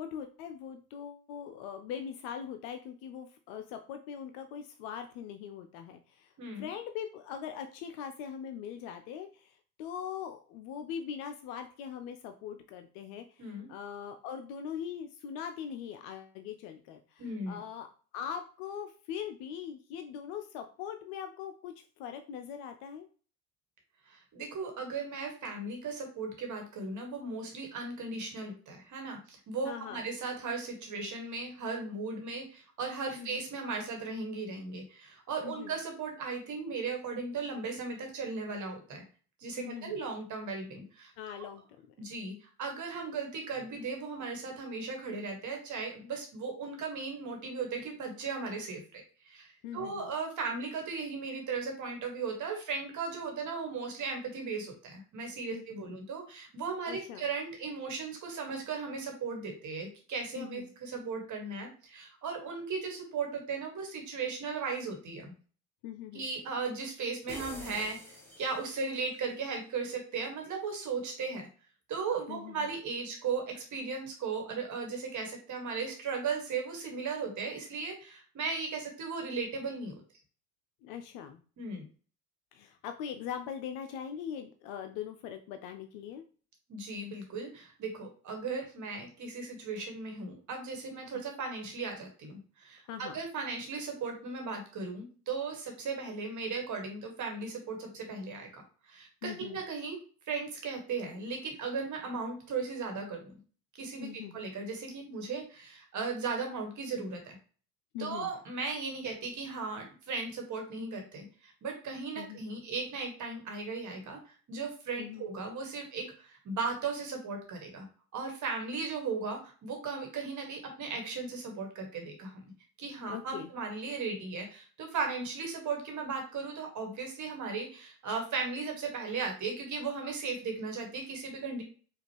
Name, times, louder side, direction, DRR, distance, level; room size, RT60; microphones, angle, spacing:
voice 1, 0.0-6.3 6.6-17.9 18.1-21.7 22.0-23.1 29.6-30.0 33.2-33.4 35.4-35.7 39.6-40.0 41.2-41.6 49.6-50.1 55.5-55.6 56.9-57.2 60.4-60.7 65.8-66.3 72.3-72.7 80.8-81.4 82.5-86.2 91.1-91.2 92.9-93.2 99.2-99.6 104.0-104.4 107.9-108.3 112.2-112.4 115.0-115.2 123.1-123.5, left 8 dB, 55° left, 7 dB, 0.5 m, -41 dB
voice 2, 6.4-6.7 13.4-13.7 17.2-17.6 24.1-39.0 39.4-41.1 42.0-65.3 66.1-71.4 71.9-79.9 81.6-81.8 86.7-100.0 100.3-103.2 103.8-104.1 104.3-107.4 108.0-117.9 118.1-122.4 122.8-131.6, right 4 dB, 45° right, 2 dB, 1.5 m, -37 dB
sound 1, 67.3-69.1, left 1 dB, 5° left, 1.7 m, -46 dB
5.0 x 2.5 x 3.1 m, 0.40 s
figure-of-eight pair, 55°, 43 cm